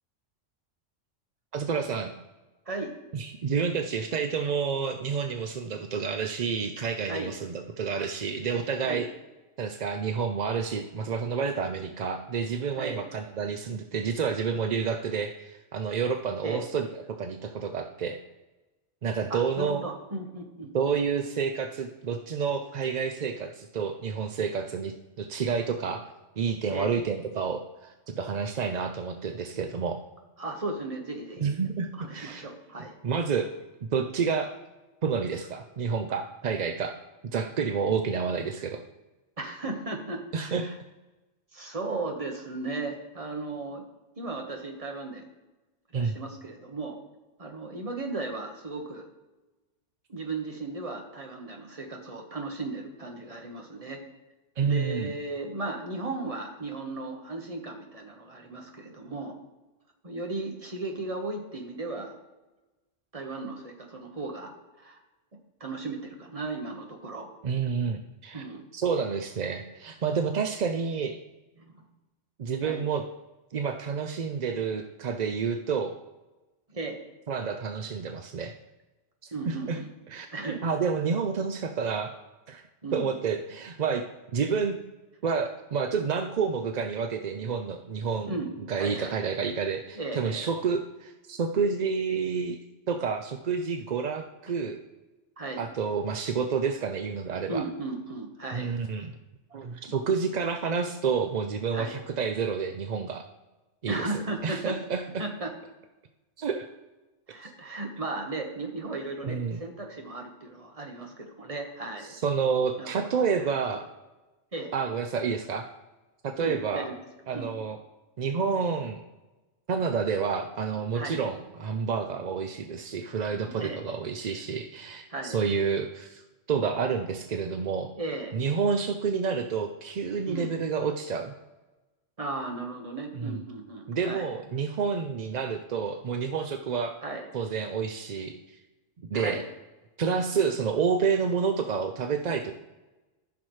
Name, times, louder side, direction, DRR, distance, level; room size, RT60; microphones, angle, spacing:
voice 1, 1.5-2.1 3.1-9.1 9.6-16.9 17.2-18.2 19.0-19.9 20.7-26.0 26.4-30.0 31.4-32.5 33.0-33.5 33.8-34.5 35.0-36.9 37.3-38.8 40.3-40.7 45.9-46.1 54.6-55.1 67.4-68.4 68.7-71.2 72.4-73.0 73.5-76.0 77.3-78.5 79.5-79.8 80.1-82.1 82.5-82.6 82.9-84.0 84.3-84.8 85.2-88.3 88.7-92.6 92.9-94.8 95.6-97.6 98.5-99.1 99.5-103.2 103.8-105.2 106.4-106.7 109.2-109.6 112.0-113.8 114.7-115.6 116.2-116.9 117.3-117.8 118.2-119.0 119.7-126.2 126.5-127.9 128.3-131.3 133.1-133.4 133.9-136.9 137.3-138.6 139.0-139.4 140.0-142.5, right 6 dB, 55° right, 6 dB, 0.5 m, -29 dB
voice 2, 19.3-20.7 26.7-27.0 30.4-31.6 31.9-32.9 39.4-40.7 41.5-43.8 44.1-45.2 45.9-47.0 47.4-49.1 50.1-54.0 54.6-59.3 60.0-62.2 63.1-65.0 65.6-67.3 68.3-68.6 71.6-71.9 72.6-72.9 76.7-77.0 79.3-79.9 80.3-80.6 82.8-83.1 88.3-88.5 88.8-89.1 89.9-90.4 95.4-95.7 97.5-98.7 101.7-102.0 103.9-104.7 105.2-105.5 107.3-112.1 112.8-113.5 114.5-114.7 116.4-116.9 117.3-117.5 120.9-121.2 123.5-123.8 125.1-125.4 128.0-128.3 130.2-130.5 132.2-134.2 137.0-137.3 139.1-139.5, right 2 dB, 30° right, 2 dB, 1.3 m, -36 dB
14.0 x 6.0 x 3.2 m, 1.1 s
omnidirectional pair, 1.3 m